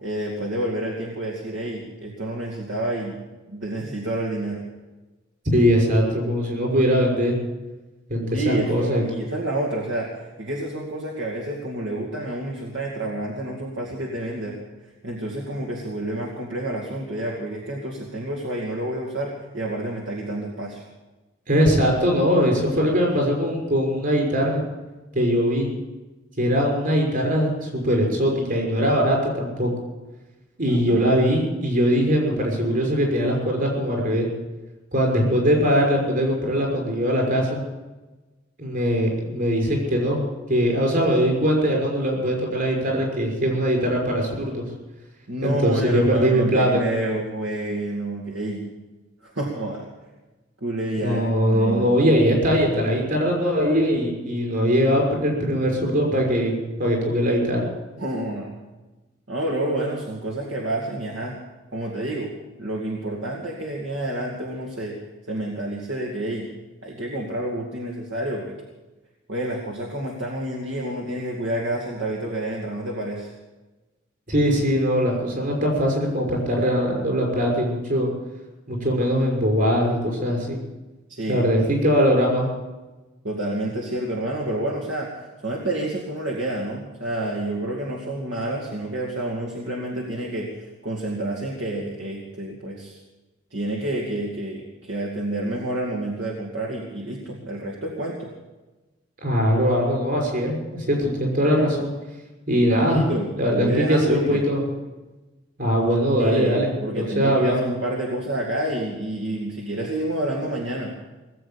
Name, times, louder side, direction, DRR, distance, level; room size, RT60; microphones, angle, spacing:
voice 1, 0.0-3.2 3.5-4.6 8.3-14.6 15.0-20.8 30.7-31.0 45.3-48.7 49.2-49.8 50.6-51.2 51.5-52.0 58.0-58.6 59.3-61.4 61.7-62.3 62.6-65.0 65.3-66.5 66.8-68.6 69.3-73.3 81.1-81.4 83.2-93.0 93.5-98.3 102.7-104.4 106.2-110.9, right 1 dB, 65° right, -2 dB, 2.2 m, -29 dB
voice 2, 5.5-7.4 8.1-9.0 21.5-24.6 25.1-25.8 26.4-29.7 30.6-34.3 34.9-37.6 38.6-44.6 45.4-46.8 51.0-57.7 74.3-78.1 78.7-80.6 81.3-82.5 99.2-101.9 102.5-103.0 103.3-104.6 105.6-106.7 107.0-107.7, equal, 50° right, 0 dB, 6.1 m, -21 dB
19.0 x 8.4 x 8.7 m, 1.1 s
head